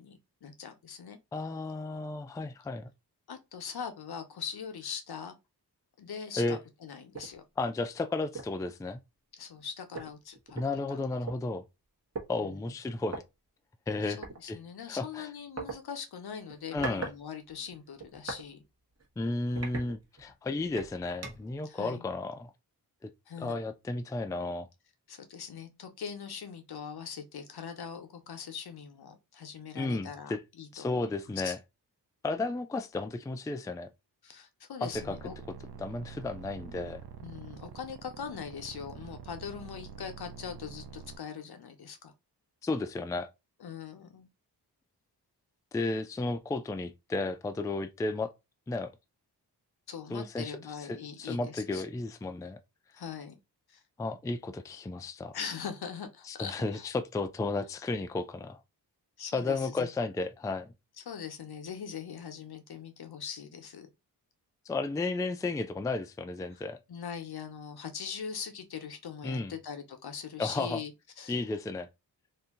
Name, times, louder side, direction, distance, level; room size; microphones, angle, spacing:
voice 1, 0.0-1.2 3.3-5.4 6.0-7.4 9.3-10.6 10.9-11.0 12.4-12.6 14.0-18.6 21.6-22.0 23.3-23.6 25.1-31.1 31.4-31.6 34.2-35.3 37.2-42.1 43.6-44.3 49.9-51.8 52.9-53.4 53.7-53.8 55.3-56.9 59.2-59.9 61.0-63.9 66.9-70.9 71.2-71.4, left 7 dB, 65° left, 0.9 m, -41 dB
voice 2, 1.3-2.9 6.4-6.6 7.6-9.0 10.6-11.6 12.3-13.2 13.9-14.2 14.5-14.6 14.9-15.3 16.7-17.1 19.2-22.5 23.4-24.7 29.7-30.4 30.7-31.6 32.2-33.9 34.8-35.2 35.8-37.0 42.6-43.3 45.7-48.3 48.7-48.9 50.1-50.5 50.9-52.6 54.0-55.4 56.3-58.6 59.3-60.7 64.7-66.8 69.2-69.5 70.4-70.8 71.3-71.9, left 3 dB, 10° left, 0.4 m, -33 dB
sound 1, 7.1-7.3 7.8-7.9 8.3-8.6 9.6-9.7 9.9-11.4 12.1-12.3 13.1-13.2 14.2-14.4 15.6-15.8 16.5-17.2 17.5-18.5 18.9-19.1 19.6-20.4 20.8-21.6, right 4 dB, 40° right, 1.3 m, -40 dB
sound 2, 34.9-41.2, right 7 dB, 65° right, 0.7 m, -46 dB
2.7 x 2.6 x 3.7 m
cardioid pair, 75°, 41 cm